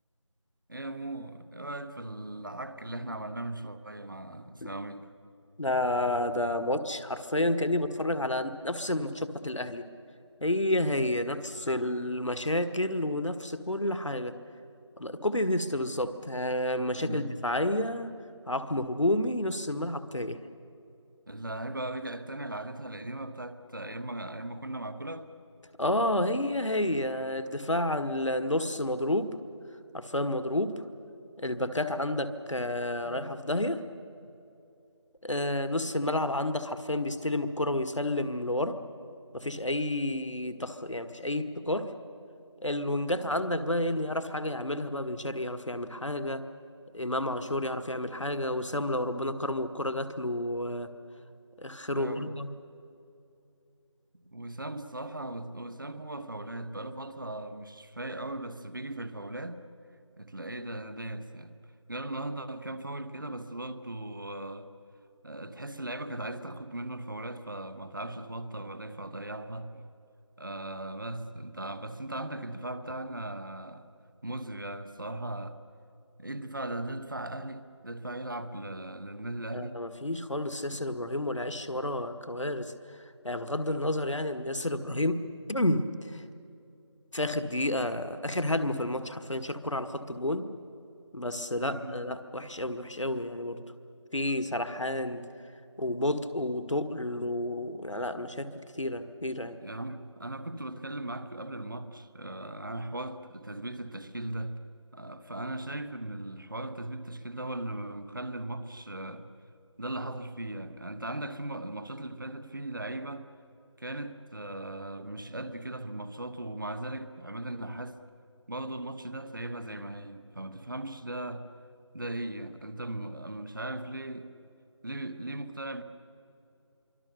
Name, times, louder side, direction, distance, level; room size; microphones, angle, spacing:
voice 1, 0.7-5.1 17.0-17.4 21.3-25.3 34.2-34.4 43.1-43.3 51.9-52.4 54.1-59.6 60.2-61.6 61.9-64.7 65.2-69.9 70.4-73.9 74.2-75.6 76.2-79.8 80.7-80.8 91.7-92.0 99.4-104.7 104.9-109.3 109.8-113.3 113.8-118.0 118.5-121.5 121.9-124.3 124.8-125.8, right 1 dB, 45° right, 1.3 m, -38 dB
voice 2, 5.6-9.8 10.4-14.3 15.0-18.1 18.5-20.4 25.8-29.3 29.9-30.7 31.4-33.8 35.2-38.8 39.3-41.9 42.6-46.4 46.9-50.9 51.6-52.5 79.5-85.2 85.5-86.2 87.1-90.5 91.1-93.6 94.1-95.2 95.8-99.6, left 1 dB, 85° left, 1.7 m, -30 dB
26.5 x 24.5 x 6.8 m
figure-of-eight pair, 175°, 15 cm